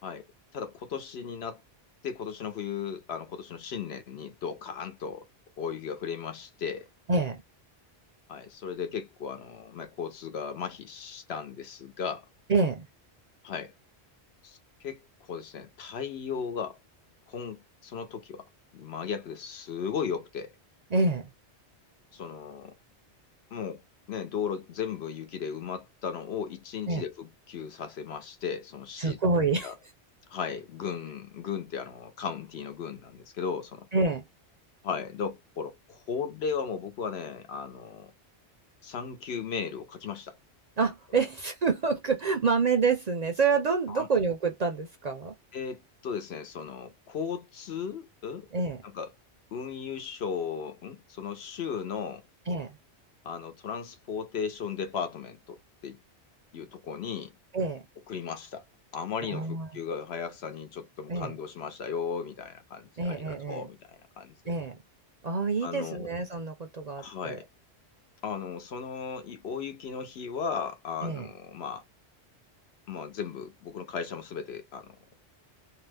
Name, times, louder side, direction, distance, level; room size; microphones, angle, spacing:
voice 1, 0.5-1.6 2.0-5.2 5.6-6.9 8.3-12.2 13.4-13.7 14.4-15.0 15.3-16.8 17.3-18.5 18.7-20.5 22.1-22.7 23.5-23.8 24.1-29.2 29.6-29.7 30.3-33.9 34.8-38.1 38.8-40.4 43.9-44.1 45.5-48.5 48.8-49.1 49.5-52.2 53.2-56.0 56.5-57.4 58.1-58.6 58.9-63.9 64.2-64.5 65.6-66.1 67.0-67.5 68.2-71.8 72.9-75.0, left 6 dB, 70° left, 0.9 m, -36 dB
voice 2, 7.1-7.4 12.5-12.9 20.9-21.3 26.9-27.0 29.0-29.7 33.9-34.2 40.8-45.3 48.5-48.8 52.5-52.8 57.5-57.8 59.3-59.7 61.1-61.3 63.0-63.7 64.5-64.8 65.2-67.4 71.0-71.3, right 4 dB, 50° right, 0.6 m, -27 dB
2.8 x 2.1 x 3.3 m
omnidirectional pair, 1.1 m